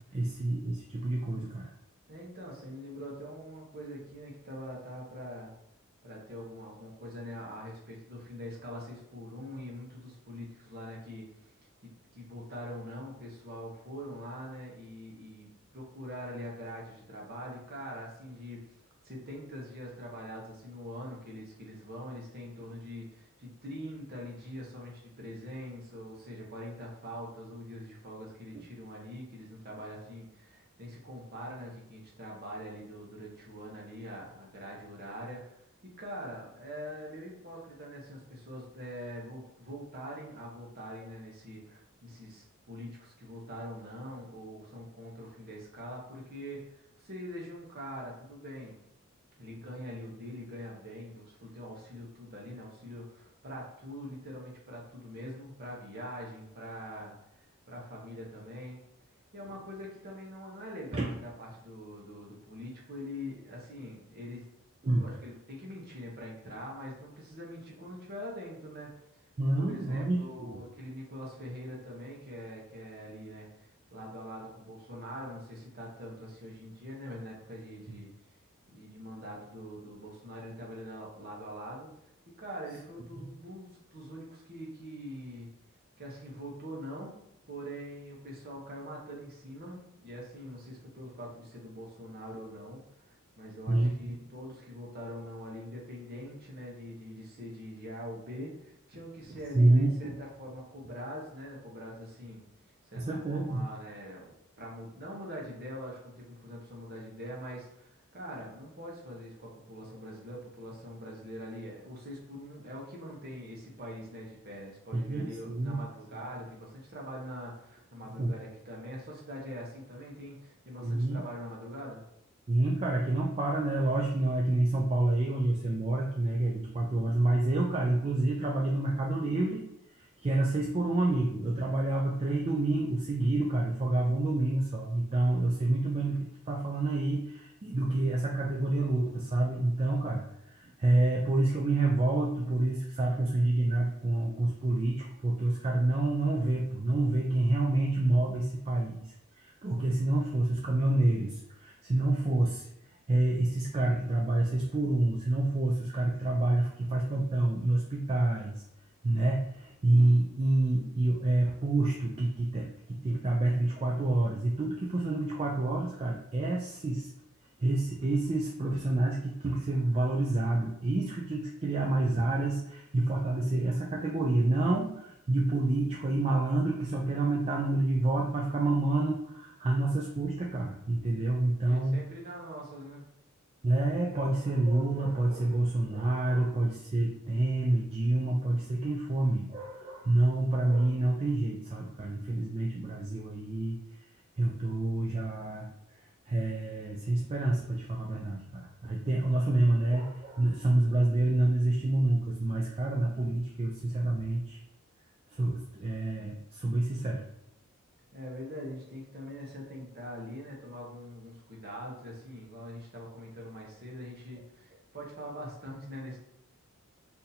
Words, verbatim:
esse, esse tipo de coisa, cara. É, então, você me lembrou até uma coisa aqui, né, que tava, tava pra, pra ter alguma, alguma coisa, né, a, a respeito do fim da escala seis por um e muitos dos políticos lá, né, que, que, que votaram não, o pessoal foram lá, né, e, e procuraram ali a grade de trabalho, cara, assim, de setenta dias trabalhados, assim, no ano que eles, que eles vão, eles têm em torno de, de trinta ali, dias somente de presença, ou seja, quarenta faltas ou dias de folgas que eles tiram ali, que eles não trabalham assim, nem se compara, né, que a gente trabalha ali do, durante o ano ali, a, a grade horária. E cara, é meio hipócrita, né, assim, as pessoas é, voltarem a votarem, né, nesse, nesses políticos que votaram não, ou são contra o fim da escala, porque você elegeu um cara, tudo bem, ele ganha ali o dele, ganha bem, você tem o auxílio tudo ali, né, auxílio pra tudo, literalmente pra tudo mesmo, pra viagem, pra, pra família também. E é uma coisa que também não, não é legal da parte do, do, do político, ele, assim, ele, eu acho que ele tem que mentir, né, pra entrar, mas não precisa mentir quando estiver lá dentro, né? Uhum. Por exemplo, aquele Nicolas Ferreira também, que é, que é ali, né, lado a lado com o Bolsonaro, não sei se tá tanto assim hoje em dia, né, mas na época de, de, de, de mandato do, do Bolsonaro ele tava ali lado a lado, e cara, ele foi um dos, dos únicos que, que, que assim, votou não. Porém, o pessoal caiu matando em cima, e assim, não sei se foi pelo fato de ser do Bolsonaro ou não, mas eu acho que todos que votaram não ali, independente, né, de, de, de ser de, de A ou B, tinham que ser ali, né, de certa forma, cobrados, né, cobrados assim, de certa forma, né, pra não mudar de ideia, lógico que não tem como fazer a pessoa mudar de ideia, mas, cara, não pode fazer isso com a população brasileira, a população brasileira ali, é, o seis por um é o que mantém esse país, né, de pé, né? Você pode ver ali na madrugada, tem bastante trabalho na, na madrugada aqui também, a sua cidade é assim também, tem, tem bastante uhum. trabalho na madrugada? Sim, cara, que não para, né, lógico que não é que nem São Paulo aí, onde você mora, que, né, que é vinte e quatro horas, mas eu, cara, inclusive trabalhei no Mercado Livre, que era seis por um, amigo, eu trabalhava três domingos seguidos, cara, e folgava um domingo só, então eu sei muito bem do que tu tá falando aí, do que essa categoria luta, sabe? Então, cara, é por isso que eu me revolto, por isso que, sabe, que eu sou indignado com, com os políticos, porque os caras não, não vê, não vê quem realmente move esse país. Porque se não fosse os caminhoneiros, se não fosse é, esses caras que trabalham seis por um, se não fosse os caras que trabalham, que faz plantão em hospitais, né? E, e, e é, posto que, que, tem, que tem que estar aberto vinte e quatro horas, e tudo que funciona vinte e quatro horas, cara, esses Esse, esses profissionais que tinham que ser valorizados, isso que tinha que criar mais áreas de fortalecer essa categoria, não de político aí malandro que só quer aumentar o número de votos para ficar mamando as nossas custas, cara, entendeu? Então, sempre na nossa, né? É, pode ser Lula, pode ser Bolsonaro, pode ser Temer, Dilma, pode ser quem for, amigo. Não, pra mim não tem jeito, sabe, cara? Infelizmente o Brasil aí, eu tô já É, sem esperança, pra te falar a verdade, cara. Aí tem o nosso lema, né? Somos brasileiros e não desistimos nunca. Mas, cara, na política, eu sinceramente sou, é, sou bem sincero. É verdade, a gente tem que também, né, se atentar ali, né? Tomar alguns cuidados, assim, igual a gente estava comentando mais cedo, a gente pode falar bastante, né? Nesse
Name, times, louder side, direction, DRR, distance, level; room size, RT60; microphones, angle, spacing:
voice 1, 0.1-1.7 28.5-28.6 60.9-61.1 64.8-65.1 69.4-70.6 77.9-78.0 83.2-83.3 93.7-94.2 99.5-100.1 103.0-103.6 114.9-115.8 118.2-118.3 120.8-121.2 122.5-129.6 129.9-152.7 153.1-158.6 159.0-167.1 167.6-182.1 183.6-194.0 194.4-204.6 205.3-207.3, right 2 dB, 30° right, -1 dB, 0.3 m, -28 dB
voice 2, 2.1-5.5 6.0-11.5 11.8-18.8 19.0-48.7 49.4-58.8 59.3-64.4 65.0-69.2 69.6-78.1 78.7-81.9 82.3-85.5 86.0-87.2 87.5-102.4 102.8-122.0 181.6-183.0 208.1-216.2, equal, 45° right, -2 dB, 1.0 m, -43 dB
3.9 x 2.7 x 2.7 m, 0.81 s
head